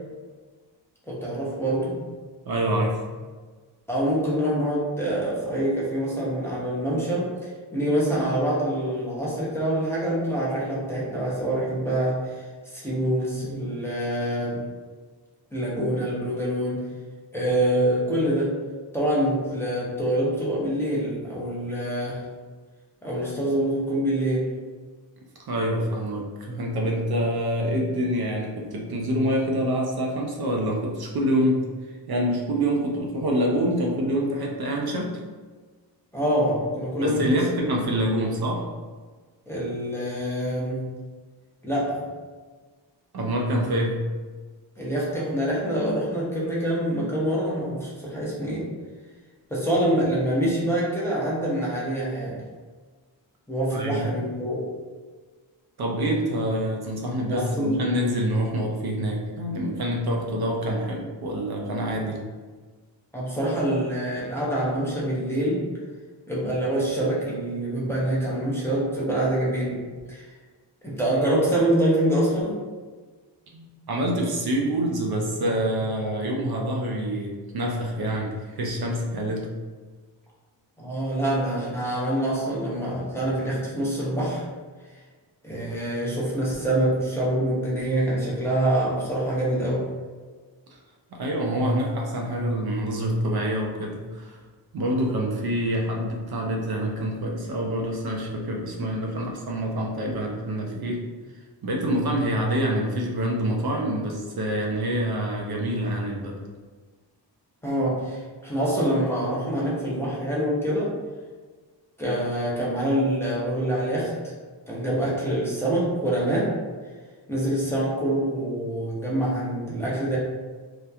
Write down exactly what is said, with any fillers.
لو تعرفه برضه. ايوه عارف. او ممكن نروح نقعد آه، في اي كافيه مثلا على الممشى، نيجي مثلا على بعد العصر كده ولا حاجة، نطلع على الرحلة بتاعتنا بقى، سواء رايحين بقى ثري بولز، ال- اللاجونة، البلو جالون، آه كل ده. طبعا الطوارئ بتبقى بالليل، او ال او الستارز برضه بتكون بالليل. ايوه فاهمك. طب انت ايه الدنيا يعني، كنت بتنزلوا ميه كده بقى على الساعة خمسة ولا ما كنتش كل يوم؟ يعني مش كل يوم كنتوا بتروحوا اللاجون، كان كل يوم في حتة يعني شكل؟ اه كنا كل يوم بس في اليخت حس كان في اللاجون صح؟ ال لا، امال كان في ايه؟ اليخت احنا رحنا رحنا ركبنا كام كام مرة، ما اعرفش بصراحة اسمه ايه. بس هو لما لما مشي بقى كده عدى من عليها يعني، وهو في البحر ايوه. من فوق. طب ايه انت تنصحني بس بس مكان ننزل نروح نقعد فيه هناك، يعني المكان اللي انت رحته ده كان حلو ولا كان عادي؟ آه، بصراحة ال- القعدة على الممشى بالليل، بيبقى اللي هو الشبك اللي بيبقى هناك على الممشى ده، بتبقى القعدة جميلة. انت جربت تعمل دايفنج اصلا؟ عملت في الثري بولز بس آه، يومها ظهري اتنفخ يعني الشمس كلته. اه لا، ده احنا عملنا اصلا لما طلعنا في اليخت في نص البحر، آه شفنا السمك والشعاب المرجانية، كان شكلها بصراحة جامد قوي. ايوه هو هناك احسن حاجه المناظر الطبيعيه وكده. برضه كان في حد بتاع بيتزا هناك كان كويس أوي برضه، بس أنا مش فاكر اسمه إيه، ده كان أحسن مطعم تقريبا أكلنا فيه. بقية المطاعم هي عادية يعني مفيش براند مطاعم، بس يعني هي جميلة يعني البلد. اه احنا اصلا لما رحنا هناك في البحر يعني وكده، كا- كان معانا الراجل اللي على اليخت، كان جاب اكل للسمك ورماه، نزل السمك كله جمع عند الاكل ده.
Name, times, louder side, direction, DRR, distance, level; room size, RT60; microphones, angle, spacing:
voice 1, 1.1-2.0 3.9-14.7 15.5-16.9 17.3-18.6 18.9-22.2 23.0-24.5 36.1-37.3 39.5-40.9 41.6-42.1 44.8-48.7 49.5-52.4 53.5-54.7 57.3-57.8 63.1-65.7 66.3-69.8 70.1-70.3 70.8-72.6 80.8-84.4 85.4-89.9 107.6-110.9 112.0-114.3 114.7-116.5 117.3-120.2, right 1 dB, 5° left, -7 dB, 0.6 m, -25 dB
voice 2, 2.5-3.0 25.4-31.7 32.1-35.2 37.0-38.7 43.1-44.1 53.7-54.0 55.8-62.2 73.5-79.5 91.1-94.4 94.7-101.1 101.6-106.4, equal, 60° right, -1 dB, 0.5 m, -26 dB
2.8 x 2.1 x 2.3 m, 1.4 s
wide cardioid pair, 100°, 44 cm